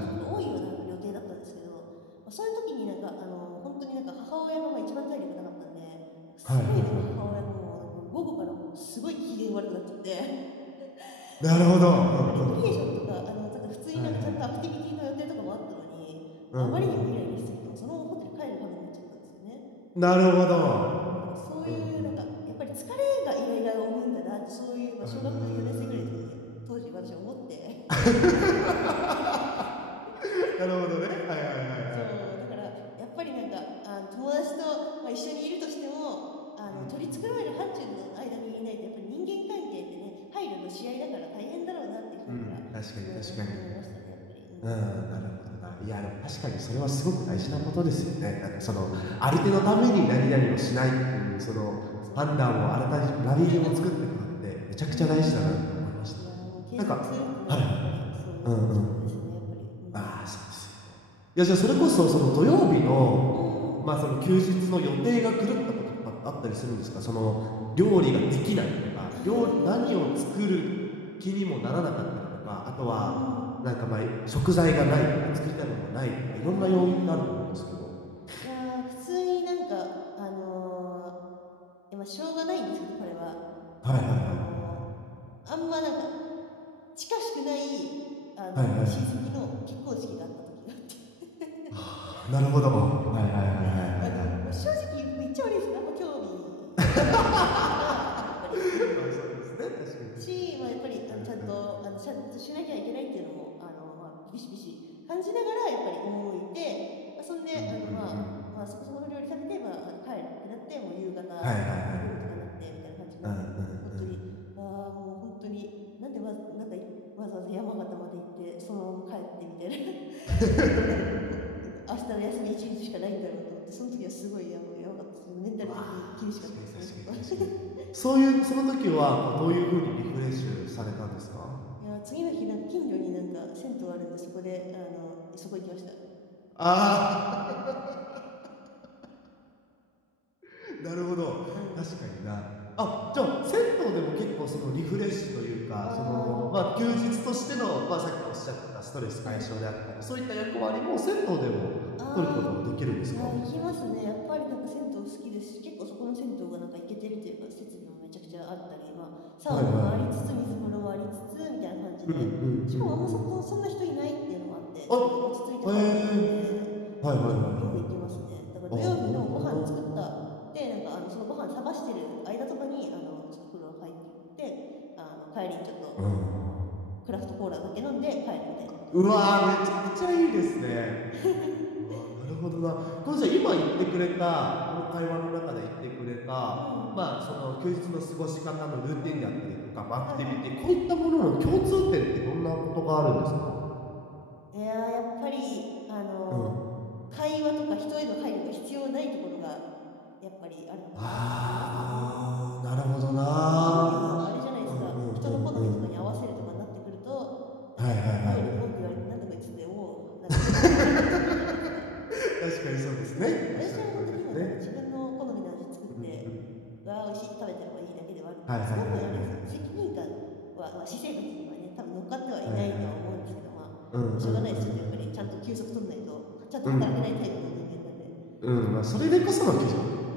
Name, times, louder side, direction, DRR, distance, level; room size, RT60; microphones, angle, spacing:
voice 1, 0.0-1.8 2.3-6.0 6.4-10.3 11.0-11.4 12.1-16.2 16.5-19.6 21.1-26.4 26.7-27.8 29.5-29.7 30.4-30.7 31.9-32.7 33.0-36.2 36.6-42.6 43.0-44.9 48.6-49.2 51.8-52.6 53.4-53.8 54.9-55.4 56.2-57.6 57.8-60.2 63.3-63.9 69.1-70.2 72.9-73.5 76.4-77.2 78.4-79.9 80.2-81.1 81.9-83.3 83.9-84.8 85.4-86.1 87.0-87.9 88.4-90.3 90.6-91.0 91.4-91.5 92.1-92.5 93.6-98.1 98.4-99.2 100.2-104.7 105.1-106.8 107.2-108.2 108.5-111.5 112.0-114.2 114.6-115.7 116.0-116.8 117.2-121.4 121.6-127.5 127.8-127.9 131.8-135.9 141.5-141.9 145.8-146.5 146.7-147.0 149.2-149.4 150.4-150.6 152.0-152.5 153.1-161.1 161.3-162.3 162.8-165.2 165.5-166.7 167.2-170.1 170.5-173.3 173.5-174.5 175.0-176.7 177.0-179.5 181.1-182.4 186.5-186.9 189.0-189.3 190.1-190.4 194.5-195.6 195.9-196.6 197.1-199.6 200.2-202.3 203.6-204.9 205.2-207.3 207.9-210.6 210.8-211.9 212.9-215.7 216.0-216.2 216.8-220.2 220.6-223.7 224.1-226.2 226.5-228.1, left 4 dB, 60° left, 2 dB, 1.3 m, -34 dB
voice 2, 6.4-7.0 11.4-12.6 14.0-14.3 16.5-17.0 19.9-20.9 21.7-22.1 25.0-26.3 27.9-29.6 30.1-32.3 36.7-37.2 42.3-43.6 44.6-45.3 45.6-51.7 52.2-53.7 54.1-56.1 56.9-57.0 57.5-57.8 58.4-58.9 59.9-60.7 61.4-63.2 63.8-65.6 66.2-70.1 70.3-70.7 71.2-72.0 72.4-73.1 73.6-75.1 75.4-77.9 78.3-78.5 83.8-84.4 88.6-89.0 91.7-94.3 96.8-97.9 98.5-100.1 101.4-101.5 107.5-108.3 111.4-112.0 113.2-114.1 120.3-120.9 125.7-125.9 126.8-127.1 127.9-131.6 136.6-137.2 137.5-138.2 140.4-142.4 142.8-142.9 143.1-151.7 152.2-153.3 159.5-160.1 162.1-163.2 164.9-165.0 165.6-166.3 167.0-167.8 168.7-169.7 176.0-176.4 178.9-179.6 180.0-181.0 181.9-186.6 186.9-190.3 190.6-193.6 196.3-196.5 201.0-204.1 204.7-205.8 207.8-208.4 210.3-211.2 212.1-213.4 213.7-214.5 216.0-216.4 218.5-219.3 222.5-222.9 223.9-224.9 226.6-226.9 228.4-229.7, left 1 dB, 10° left, 0 dB, 0.9 m, -26 dB
14.5 x 5.0 x 8.1 m, 3.0 s
wide cardioid pair, 165°, 50 cm